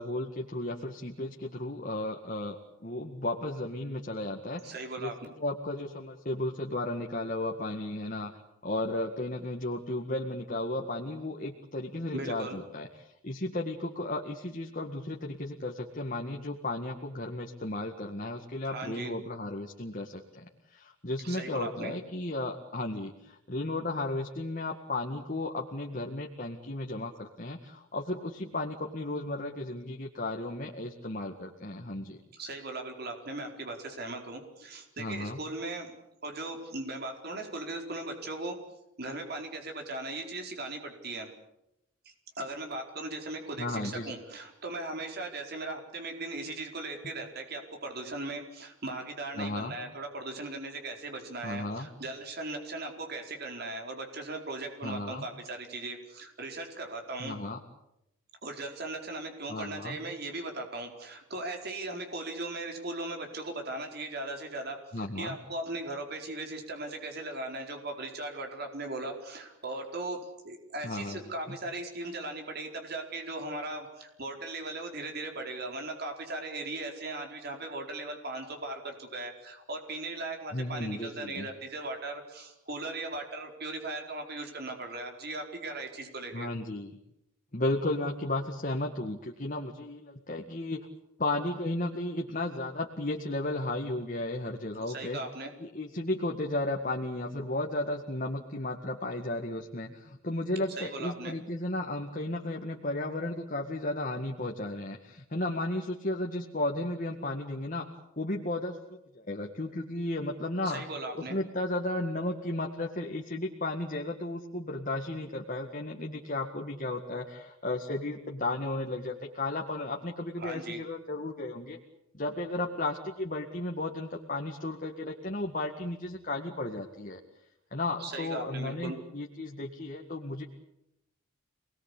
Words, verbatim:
Whole के through या फिर सीपेज के थ्रू अ अ, वो वापस ज़मीन में चला जाता है, सही बोला जिससे आपने। कि आपका जो सबमर्सिबल से द्वारा निकाला हुआ पानी है ना, और कहीं न कहीं जो ट्यूबवेल में निकाला हुआ पानी वो एक तरीके से रिचार्ज बिल्कुल। होता है। इसी तरीकों को अ, इसी चीज़ को आप दूसरे तरीके से कर सकते हैं, मानिए जो पानी आपको घर में इस्तेमाल करना है, उसके लिए आप हाँ रेन जी। वाटर हार्वेस्टिंग कर सकते हैं। जिसमें सही क्या बोला होता आपने। है कि अ, हाँ जी, रेन वाटर हार्वेस्टिंग में आप पानी को अपने घर में टंकी में जमा करते हैं और फिर उसी पानी को अपनी रोज़मर्रा की ज़िंदगी के कार्यों में इस्तेमाल करते हैं। हाँ जी। सही बोला बिल्कुल आपने, मैं आपकी बात से सहमत हूँ। हाँ, देखिए हाँ। स्कूल में और जो मैं बात करूँ ना स्कूल के, तो स्कूल में बच्चों को घर में पानी कैसे बचाना है, ये चीज़ें सिखानी पड़ती हैं। अगर मैं बात करूँ जैसे मैं खुद एक हाँ, हाँ। शिक्षक जी, हूँ, जी। तो मैं हमेशा जैसे मेरा हफ़्ते में एक दिन इसी चीज़ को लेके रहता है कि आपको प्रदूषण में भागीदार हाँ, नहीं हाँ। बनना है, थोड़ा प्रदूषण करने से कैसे बचना हाँ, है, हाँ। जल संरक्षण आपको कैसे करना है और बच्चों से मैं प्रोजेक्ट हाँ, बनवाता हूँ हाँ। काफ़ी सारी चीज़ें, रिसर्च करवाता हूँ। हाँ, हाँ। और जल संरक्षण हमें क्यों हाँ, करना हाँ। चाहिए, मैं ये भी बताता हूँ। तो ऐसे ही हमें कॉलेजों में, स्कूलों में बच्चों को बताना चाहिए ज़्यादा से ज़्यादा हाँ, कि हाँ। आपको अपने घरों पे सीवेज सिस्टम ऐसे कैसे लगाना है, जो प रिचार्ज वाटर आपने बोला। और तो हाँ, ऐसी स हाँ। काफ़ी सारी स्कीम चलानी पड़ेगी, तब जाके जो हमारा वाटर लेवल है वो धीरे-धीरे बढ़ेगा, वरना काफ़ी सारे एरिया ऐसे हैं आज भी जहाँ पे वाटर लेवल पाँच सौ पार कर चुका है और पीने लायक वहाँ से हुँ, पानी हुँ। जी, निकलता जी, नहीं है, जी। धरती से वाटर कूलर या वाटर प्यूरीफायर का वहाँ पे यूज़ करना पड़ रहा है। जी, आपकी क्या राय है इस चीज़ को लेके? हाँ जी। बिल्कुल, मैं आपकी बात से सहमत हूँ क्योंकि ना मुझे ये लगता है कि पानी कहीं न कहीं इतना ज़्यादा पीएच लेवल हाई हो गया है हर जगहों सही पे कहा आपने। कि एसिडिक होते जा रहा है पानी या फिर बहुत ज़्यादा नमक की मात्रा पाई जा रही है उसमें। तो मुझे लगता सही है बोला इस आपने। तरीके से ना हम कहीं न कहीं अपने पर्यावरण को काफ़ी ज़्यादा हानि पहुँचा रहे हैं। है ना? मानिए सोचिए अगर जिस पौधे में भी हम पानी देंगे ना, वो भी पौधा सूख जाएगा। क्यों? क्योंकि मतलब ना सही बोला आपने। उसमें इतना ज़्यादा नमक की मात्रा फिर एसिडिक पानी जाएगा तो उसको बर्दाश्त ही नहीं कर पाएगा। कहीं न कहीं देखिए आपको भी क्या होता है अ, शरीर पे दाने होने लग जाते हैं, कालापन आपने कभी-कभी हाँ ऐसी जी। जगह ज़रूर गए होंगे, जहाँ पे अगर आप प्लास्टिक की बाल्टी में बहुत दिन तक पानी स्टोर करके रखते हैं ना, वो बाल्टी नीचे से काली पड़ जाती है। है ना? सही कहा तो आपने मैंने बिल्कुल। ये चीज़ देखी है, तो मुझे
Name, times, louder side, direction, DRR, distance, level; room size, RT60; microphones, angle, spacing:
voice 1, 0.0-5.1 5.4-8.3 8.6-32.2 35.0-35.4 43.6-44.1 49.4-49.8 51.4-51.9 54.8-55.3 57.2-57.6 59.5-60.0 64.9-65.4 70.8-71.2 71.5-71.6 80.5-81.5 86.3-86.9 87.5-90.9 91.2-95.2 95.6-107.8 108.2-110.8 111.1-121.8 122.1-127.2 127.7-130.4, left 2 dB, 40° left, 2 dB, 1.9 m, -34 dB
voice 2, 4.6-5.1 12.1-12.6 18.6-19.1 21.2-21.9 32.3-36.0 36.2-38.6 39.0-41.3 42.0-57.4 58.4-86.5 94.9-95.5 100.8-101.3 110.6-111.3 120.4-120.8 128.0-129.0, right 2 dB, 50° right, 3 dB, 4.6 m, -38 dB
27.5 x 20.5 x 8.5 m, 0.84 s
head